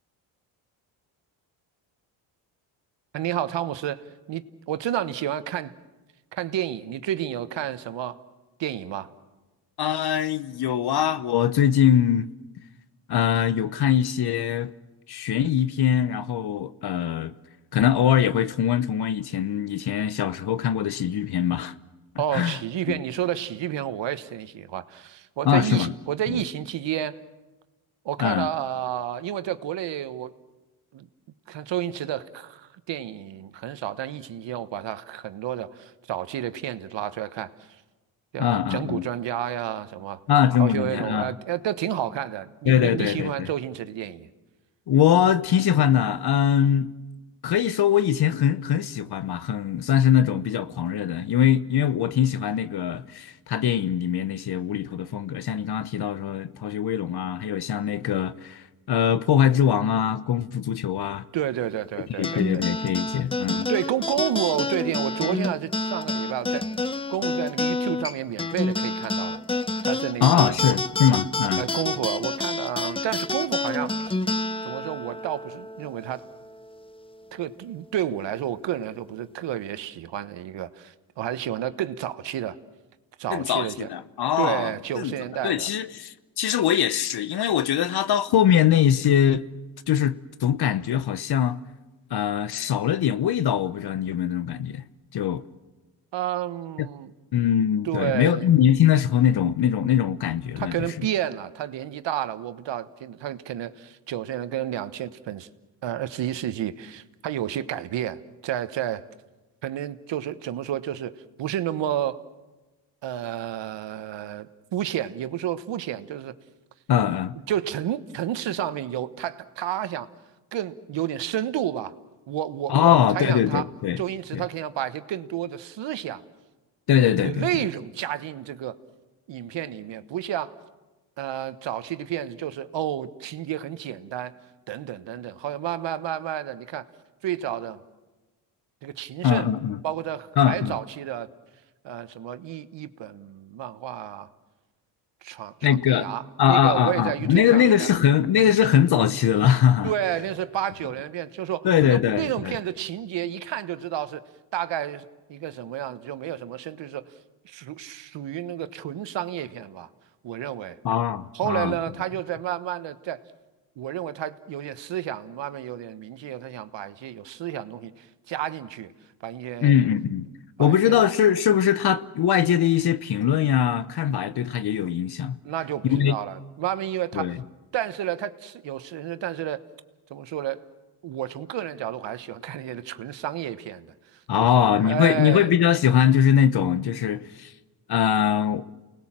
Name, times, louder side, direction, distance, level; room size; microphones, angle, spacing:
voice 1, 3.1-5.7 6.3-8.2 8.6-9.1 22.2-27.2 28.0-30.3 30.9-31.1 31.5-37.5 38.3-40.2 40.6-44.3 61.3-62.6 63.7-66.7 67.1-69.4 69.8-70.6 71.6-74.2 74.6-76.2 77.3-82.6 83.2-83.9 84.4-85.7 96.1-97.1 97.8-98.5 100.6-105.5 105.8-109.0 109.6-111.1 111.4-112.2 113.0-116.3 117.5-120.1 120.5-121.9 122.3-123.7 124.0-126.2 127.2-128.8 129.3-130.5 131.2-134.4 134.7-136.8 137.2-137.8 138.8-139.5 139.8-141.3 141.8-144.3 145.2-145.5 145.9-147.9 149.8-154.2 154.5-157.1 157.4-159.9 160.2-160.8 161.3-163.2 163.8-168.9 169.2-169.7 170.6-171.0 175.4-177.4 177.7-179.6 180.1-180.6 181.0-183.9 184.1-185.5, right 11 dB, 65° right, 1.3 m, -30 dB
voice 2, 9.8-12.3 13.1-14.7 15.1-17.3 17.7-21.7 22.3-22.6 22.9-23.0 25.4-25.9 26.3-26.4 28.2-28.5 38.4-39.1 40.3-41.3 42.7-43.5 44.9-46.9 47.4-61.2 62.2-63.7 70.2-71.7 83.3-85.1 85.4-89.4 89.9-91.6 92.1-94.9 95.1-95.4 96.8-96.9 97.3-100.7 116.9-117.3 122.7-124.0 124.3-124.4 126.9-127.5 139.2-139.8 140.4-140.8 145.6-146.1 146.4-149.9 151.6-152.6 160.8-161.8 169.6-170.3 170.6-175.4 175.8-176.1 177.1-177.4 184.3-187.5 187.9-188.7, left 9 dB, 50° left, 1.0 m, -22 dB
sound 1, 62.2-77.0, left 2 dB, 10° left, 0.8 m, -28 dB
29.0 x 19.5 x 7.4 m
supercardioid pair, 70°, 48 cm